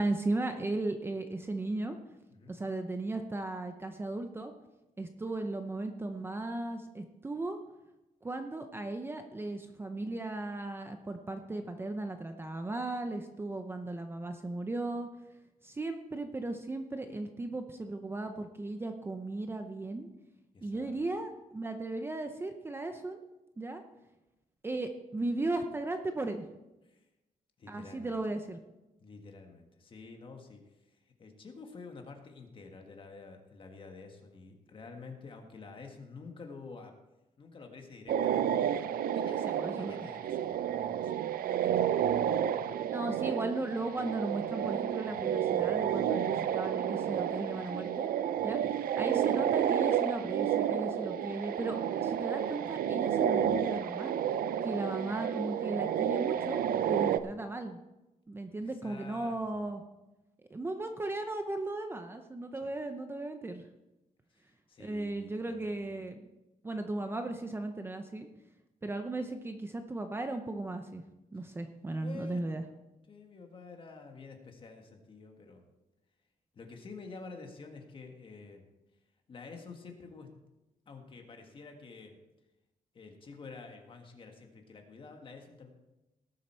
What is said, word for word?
Encima, él, eh, ese niño, o sea, desde niño hasta casi adulto, estuvo en los momentos más... Estuvo cuando a ella, le- su familia por parte paterna la trataba mal, estuvo cuando la mamá se murió. Siempre, pero siempre el tipo se preocupaba porque ella comiera bien. Y yo Esa, diría, me atrevería a decir que la Esun, ¿ya? Eh, vivió hasta grande por él. Así te lo voy a literalmente, decir. literalmente. Sí, no, sí. El chico fue una parte integral de la, la vida de eso y realmente, aunque la eso nunca lo, a- nunca lo aparece directamente, ella se muestra en ese momento del chico. No, sí, igual lo- luego cuando nos muestran, por ejemplo, la privacidad de cuando ellos estaban en ese hotel de mala muerte, ¿ya? Ahí se nota que ella sí lo aprecia, que ella sí lo quiere, pero si te das cuenta, ella se lo refiere a la mamá, que la mamá como que la quiere mucho, pero la trata mal, ¿me entiendes? Como que Exacto. no... eh, Muy buen coreano por lo demás, no te voy a, no te voy a mentir. Sí, Eh, yo creo literalmente. que, bueno, tu mamá precisamente no es así, pero algo me dice que quizás tu papá era un poco más así, no sé, bueno, no tengo Eh, idea. sí, mi papá era bien especial en ese sentido, pero lo que sí me llama la atención es que eh, la Esun siempre, como est- aunque pareciera que el chico era, el Juan Shi era siempre el que la cuidaba, la Esun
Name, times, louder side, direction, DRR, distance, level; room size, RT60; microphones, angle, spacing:
voice 1, 0.0-2.0 2.5-4.5 5.0-7.6 8.2-15.1 15.6-20.1 20.6-23.2 23.6-23.8 24.6-26.5 27.7-28.6 39.4-40.1 42.9-48.1 48.4-54.1 54.6-57.8 58.3-59.8 60.5-63.6 64.8-66.2 66.6-68.3 68.8-71.0 71.3-72.6, right 2 dB, 15° right, 6 dB, 0.6 m, -36 dB
voice 2, 20.5-21.0 26.8-27.0 27.6-28.2 29.0-30.6 30.9-36.9 37.4-38.6 39.2-42.0 48.3-48.7 58.6-59.7 62.6-62.8 64.3-66.0 72.0-72.4 73.1-75.7 76.5-78.7 79.3-80.3 80.8-82.2 82.9-85.7, left 4 dB, 35° left, 4 dB, 1.6 m, -49 dB
sound 1, 38.1-57.2, right 9 dB, 90° right, 0.6 m, -30 dB
18.0 x 7.6 x 4.4 m, 1.0 s
wide cardioid pair, 175°, 15 cm